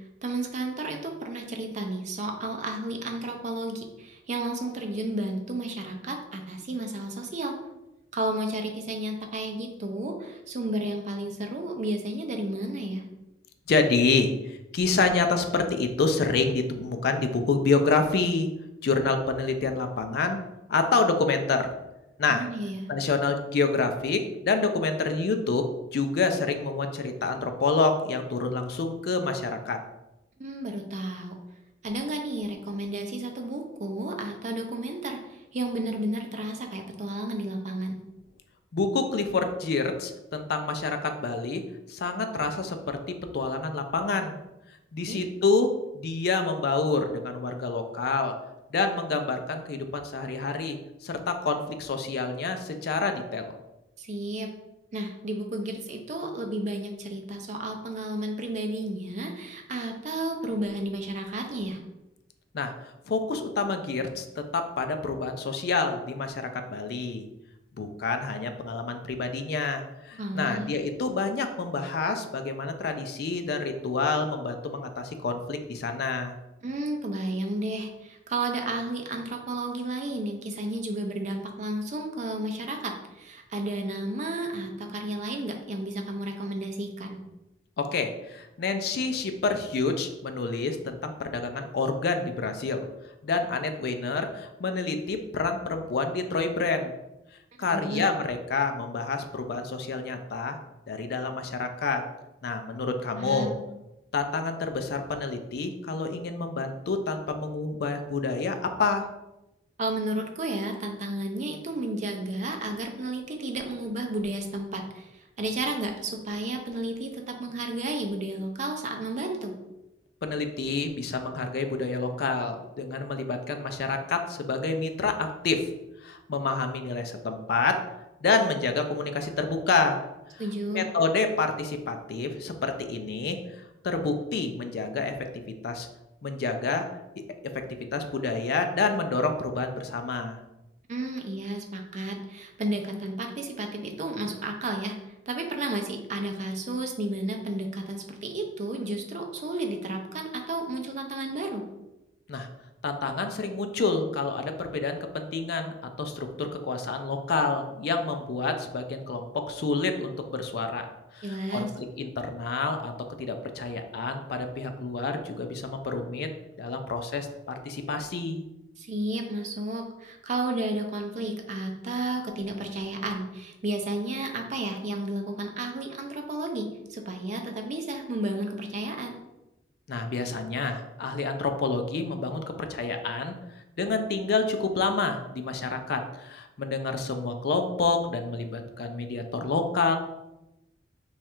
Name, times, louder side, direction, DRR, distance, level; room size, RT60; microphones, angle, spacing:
voice 1, 0.2-7.6 8.1-13.1 22.3-22.9 30.4-31.3 31.8-38.0 45.1-45.2 54.0-54.5 54.9-61.8 70.2-70.7 76.6-87.2 97.7-98.0 103.2-103.6 109.8-119.5 130.4-130.8 140.9-145.0 145.3-151.6 161.2-161.7 168.8-179.2, right 1 dB, 45° right, 4 dB, 0.5 m, -32 dB
voice 2, 13.7-18.5 18.8-20.4 20.7-21.7 22.2-22.5 22.9-25.6 25.9-29.8 38.7-41.6 41.9-44.4 44.9-48.4 48.7-53.5 62.5-62.7 63.1-67.3 67.8-76.3 87.8-92.9 93.2-96.9 97.6-100.6 100.9-102.0 102.4-103.5 104.1-109.1 120.2-125.7 126.0-127.8 128.2-130.0 130.3-130.4 130.7-135.1 135.6-135.9 136.2-136.9 137.4-140.4 152.3-152.5 152.8-162.9 163.2-166.3 166.6-168.4 179.9-183.4 183.8-190.0, left 4 dB, 60° left, 7 dB, 0.4 m, -28 dB
3.1 x 2.3 x 4.3 m, 0.94 s
head